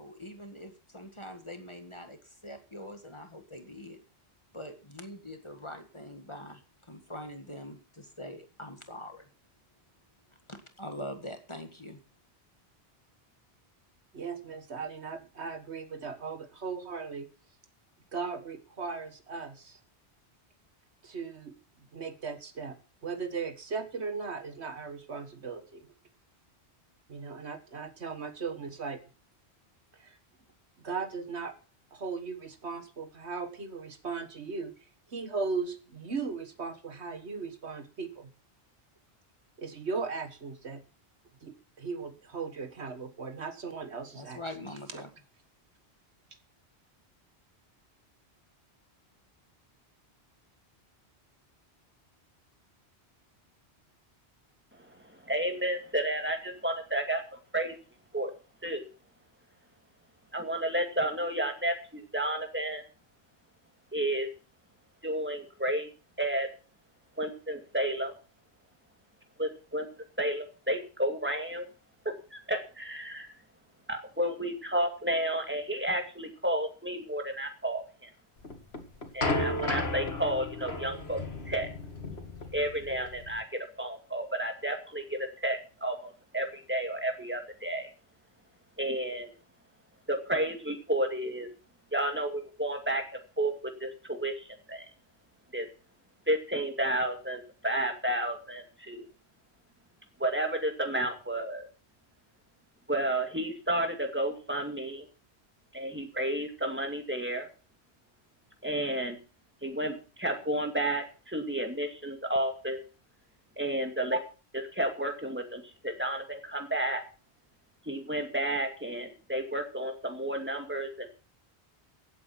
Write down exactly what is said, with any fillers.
even if sometimes they may not accept yours, and I hope they did, but you did the right thing by confronting them to say, I'm sorry. I love that. Thank you. Yes, Mister Eileen, I, I agree with that all wholeheartedly. God requires us to make that step. Whether they accept it or not is not our responsibility. You know, and I, I tell my children, it's like, God does not hold you responsible for how people respond to you. He holds you responsible for how you respond to people. It's your actions that He will hold you accountable for, not someone else's That's actions. That's right, Mama Deborah. Amen to that. I just want to say I got some praise reports too. I want to let y'all know y'all nephew Donovan is doing great at Winston-Salem. Winston-Salem State Go Rams. When we talk now, and he actually calls me more than I call him. And when I say call, you know, young folks text. Every now and then I get a phone call, but I definitely get a text almost every day or every other day. And the praise report is, y'all know we were going back and forth with this tuition thing. This fifteen thousand dollars, five thousand dollars to whatever this amount was. Well, he started a GoFundMe, and he raised some money there. And he went, kept going back to the admissions office, and the lady just kept working with him. She said, Donovan, come back. He went back, and they worked on some more numbers, and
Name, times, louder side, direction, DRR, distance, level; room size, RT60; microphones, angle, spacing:
voice 1, 0.0-4.0 4.5-9.3 10.5-12.0 44.1-45.1, left 1 dB, 25° left, 6 dB, 1.7 m, -43 dB
voice 2, 14.1-17.3 18.1-19.8 21.0-21.5 21.9-22.8 23.0-25.9 27.1-29.0 30.0-30.1 30.8-31.5 31.9-34.7 35.1-38.3 39.6-40.8 41.4-44.4, right 4 dB, 80° right, 9 dB, 1.9 m, -37 dB
voice 3, 55.2-57.2 57.5-57.8 58.1-58.3 58.6-58.9 60.3-62.8 63.9-64.3 65.0-65.9 66.2-66.5 67.2-68.1 69.4-69.9 70.2-71.6 72.3-73.3 73.9-78.1 79.1-81.2 81.5-81.7 82.5-87.9 88.8-89.3 90.1-91.5 91.9-93.5 93.8-94.9 95.5-95.7 96.3-99.0 100.2-101.7 102.9-105.1 105.7-107.5 108.6-109.2 109.6-112.8 113.6-114.2 114.5-117.0 117.8-121.1, right 1 dB, 10° right, 4 dB, 2.4 m, -31 dB
sound 1, 78.4-83.4, left 2 dB, 65° left, 2.4 m, -34 dB
15.5 x 8.6 x 5.9 m, 0.36 s
omnidirectional pair, 1.1 m